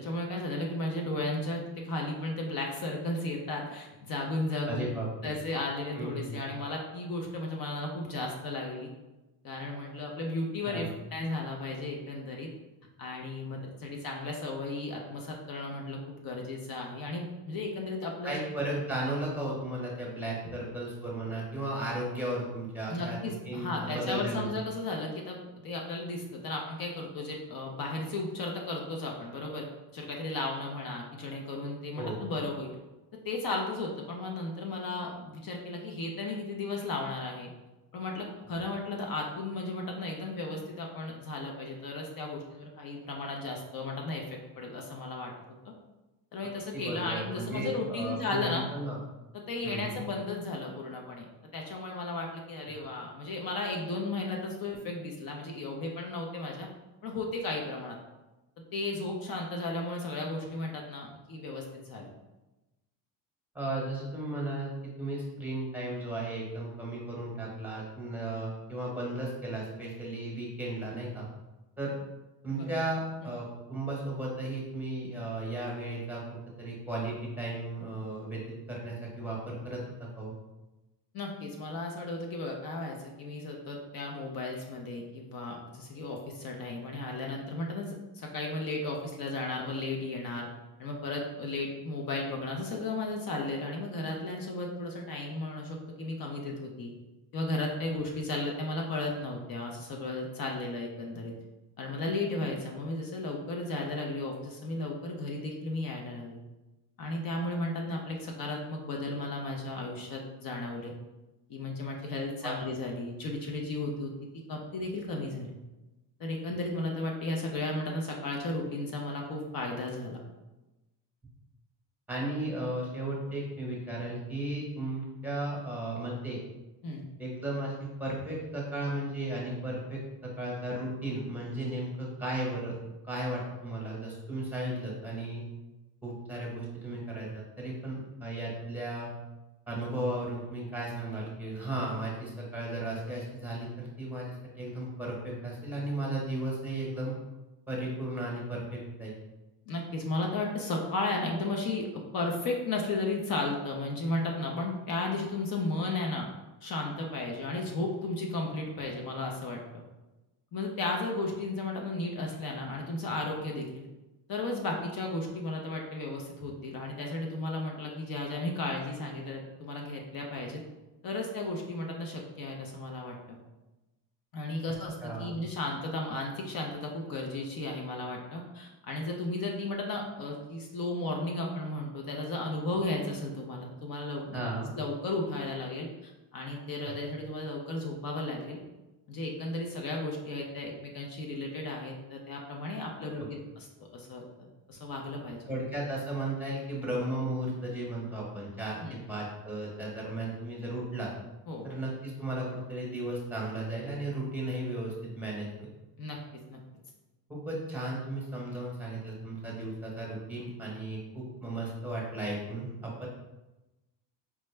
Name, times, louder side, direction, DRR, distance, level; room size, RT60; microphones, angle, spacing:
voice 1, 0.0-4.9 5.2-8.9 9.4-12.5 13.0-18.4 22.9-29.7 29.9-32.7 33.2-37.5 37.9-45.3 45.6-45.7 46.3-48.7 49.3-51.2 51.5-56.7 57.0-58.0 58.7-62.1 72.6-72.7 73.2-73.3 81.1-90.5 90.8-96.9 97.3-101.3 101.8-106.4 107.0-110.9 111.5-114.1 114.5-115.5 116.2-120.2 126.8-127.0 149.7-151.9 152.1-156.3 156.6-159.8 160.5-163.8 164.3-170.6 171.0-173.4 174.3-184.4 184.8-188.6 189.1-194.2 194.7-195.5 198.8-199.0 201.5-201.7 206.0-206.2 206.5-206.6, left 2 dB, 55° left, 0 dB, 0.7 m, -34 dB
voice 2, 4.7-5.3 5.9-6.4 10.6-10.9 18.2-23.2 23.5-24.5 32.0-32.2 46.7-49.0 49.6-50.0 63.5-64.7 65.0-71.3 71.8-71.9 72.4-78.4 78.7-79.8 80.2-80.3 112.4-112.5 122.1-126.4 127.2-132.8 133.0-135.4 136.0-139.1 139.7-147.1 147.7-149.1 175.0-175.3 184.3-184.7 186.8-186.9 193.1-193.3 195.5-201.1 201.6-205.7 207.3-213.1, right 1 dB, 5° right, -4 dB, 1.0 m, -35 dB
4.6 x 2.0 x 3.2 m, 1.0 s
cardioid pair, 115°, 42 cm